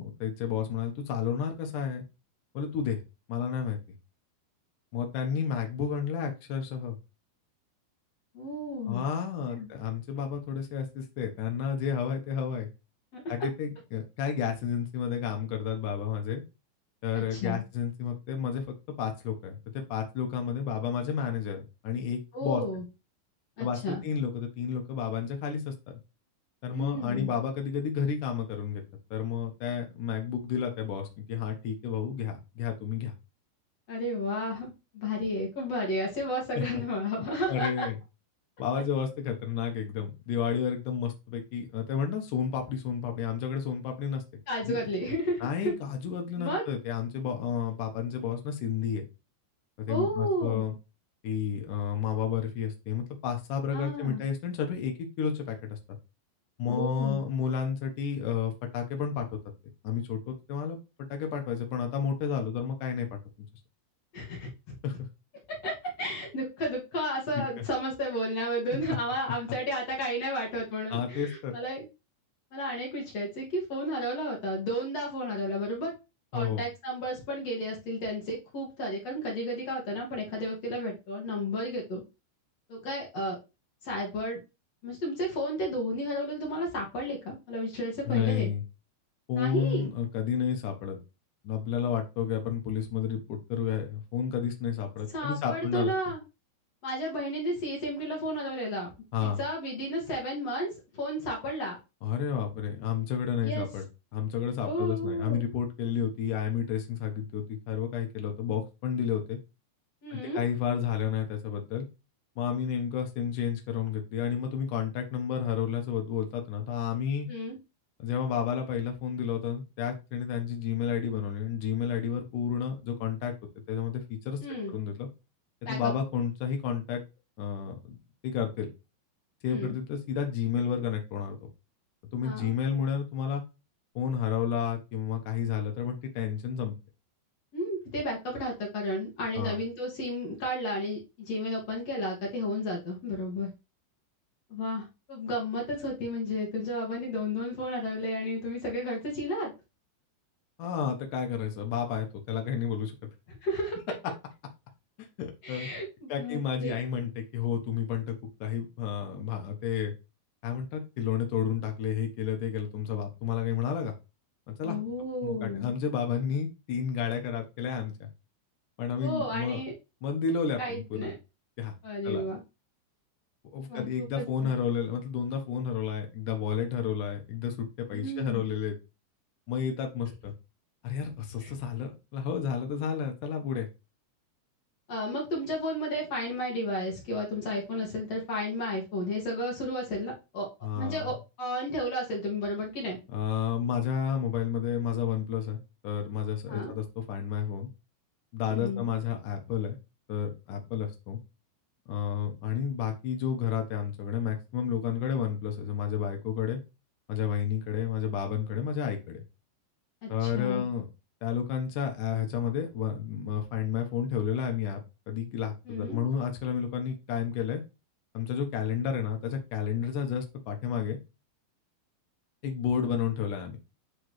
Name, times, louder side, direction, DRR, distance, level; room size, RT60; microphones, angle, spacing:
voice 1, 0.2-2.0 2.5-3.0 3.3-3.8 4.9-7.0 8.9-12.7 13.3-16.4 17.0-19.6 19.9-22.6 23.6-26.0 26.6-28.8 29.1-33.1 36.5-36.6 37.5-38.0 38.6-44.2 44.7-44.8 45.4-49.0 49.9-50.7 51.2-55.8 56.6-59.3 59.8-63.2 64.8-65.0 67.3-67.6 68.9-69.0 70.9-71.5 76.3-76.6 88.1-88.6 89.3-91.0 91.4-95.9 99.1-99.4 102.0-103.9 104.1-109.4 110.1-111.9 112.4-117.3 118.0-123.3 123.7-124.4 124.7-125.1 125.6-127.0 127.4-128.0 128.2-128.7 129.4-131.4 132.1-133.4 134.0-136.8 139.3-139.6 150.6-152.9 155.2-155.7 156.1-158.2 158.4-159.9 160.4-163.9 164.5-164.8 165.2-168.1 168.8-169.6 170.0-171.1 171.6-171.7 172.0-172.3 173.5-178.8 179.5-180.3 180.8-183.7 190.6-191.1 193.1-197.7 198.3-199.8 200.1-201.2 201.9-206.6 207.1-209.2 210.1-210.9 211.2-214.8 215.1-217.6 218.1-221.0 222.4-223.6, left 8 dB, 75° left, 3 dB, 1.9 m, -31 dB
voice 2, 8.3-9.0 9.5-9.7 13.1-13.2 17.1-17.6 22.3-22.8 23.6-24.0 26.7-27.3 33.9-37.9 44.5-45.5 46.4-46.6 49.9-50.6 53.7-54.2 56.7-57.2 64.1-64.5 65.5-71.9 72.5-75.9 76.3-82.0 82.7-83.4 83.8-84.4 84.8-88.5 89.3-89.9 95.1-96.2 96.8-98.9 99.2-101.8 103.4-103.6 104.7-105.4 110.0-110.4 117.3-117.6 124.4-124.7 125.6-125.9 129.5-129.8 132.2-132.5 137.5-143.5 144.5-149.5 153.3-153.8 155.4-156.8 164.6-165.7 169.0-169.7 170.6-171.1 171.8-172.4 173.7-174.5 177.9-178.4 181.4-181.5 184.9-190.5 190.8-193.0 196.5-196.7 198.5-198.8 210.0-210.6 215.7-216.0, left 1 dB, 50° left, -2 dB, 2.2 m, -33 dB
9.8 x 3.9 x 3.2 m, 0.27 s
omnidirectional pair, 5.5 m